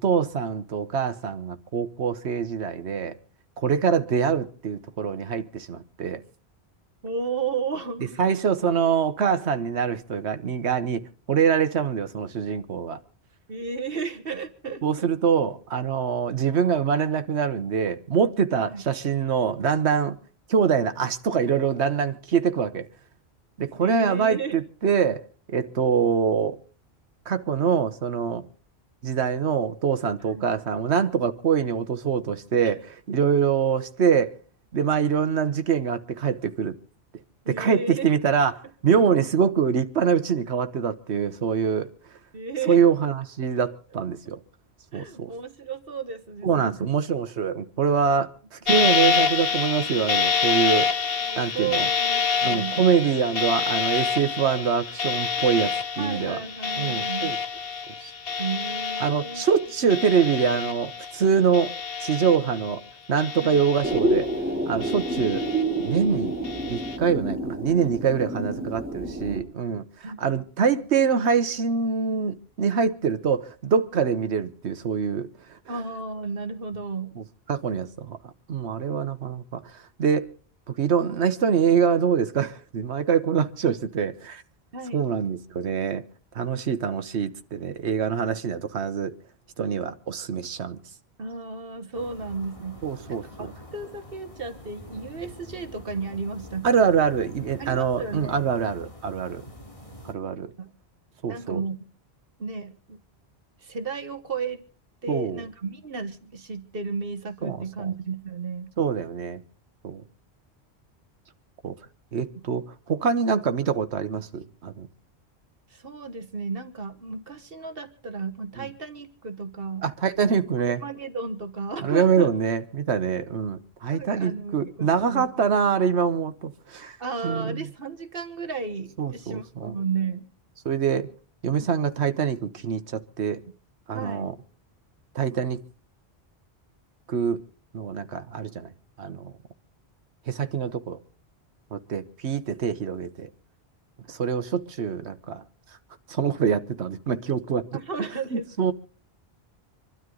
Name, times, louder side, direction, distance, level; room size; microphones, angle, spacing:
voice 1, 0.0-3.2 3.6-6.2 8.2-11.0 11.3-13.0 14.8-20.2 20.5-22.9 23.6-25.2 25.5-26.6 27.3-28.4 29.0-34.3 34.7-36.7 37.5-41.9 42.7-44.4 44.9-45.3 46.4-50.9 51.4-51.9 52.4-56.4 56.8-57.4 58.0-58.1 59.0-62.8 63.1-64.3 64.7-65.4 65.8-66.3 66.7-75.6 77.2-80.3 80.7-84.4 84.9-86.0 86.3-89.1 89.6-90.8 92.8-93.5 96.6-99.4 100.0-100.5 101.2-101.6 105.1-105.4 107.4-107.6 108.8-109.4 109.8-110.0 111.6-111.7 112.1-114.9 118.6-118.7 119.8-120.8 121.8-127.0 127.2-127.6 129.0-129.7 130.6-131.1 131.4-133.4 133.9-134.3 135.1-135.6 137.1-137.4 137.7-138.7 139.0-139.3 140.3-141.0 141.7-143.3 144.1-145.4 146.1-147.6 148.3-148.7, right 7 dB, 85° right, 1.3 m, -24 dB
voice 2, 7.0-8.2 13.5-14.8 18.6-18.8 23.8-24.6 30.2-30.5 32.6-32.7 37.4-38.1 39.0-39.1 42.3-42.8 44.9-46.9 50.6-50.9 51.3-52.8 56.0-57.3 58.4-59.4 63.4-63.6 68.4-69.5 70.0-70.4 75.7-77.1 84.7-85.1 91.2-92.8 93.1-96.7 97.6-98.5 100.6-100.7 101.3-101.8 102.4-103.0 103.6-104.6 105.0-108.7 112.3-112.5 115.7-119.8 120.6-122.3 123.9-125.3 127.0-130.3 133.9-134.3 147.7-148.5, right 5 dB, 60° right, 1.5 m, -33 dB
sound 1, 48.7-61.2 61.5-62.8 63.2-64.4 64.8-65.9 66.4-67.0, left 6 dB, 60° left, 1.3 m, -27 dB
sound 2, 63.8-69.4, right 1 dB, 10° right, 4.3 m, -28 dB
scroby-sands far away waves and wind deep atmosphere, 91.9-100.1, left 1 dB, 30° left, 2.5 m, -45 dB
25.5 x 12.5 x 3.8 m
omnidirectional pair, 1.1 m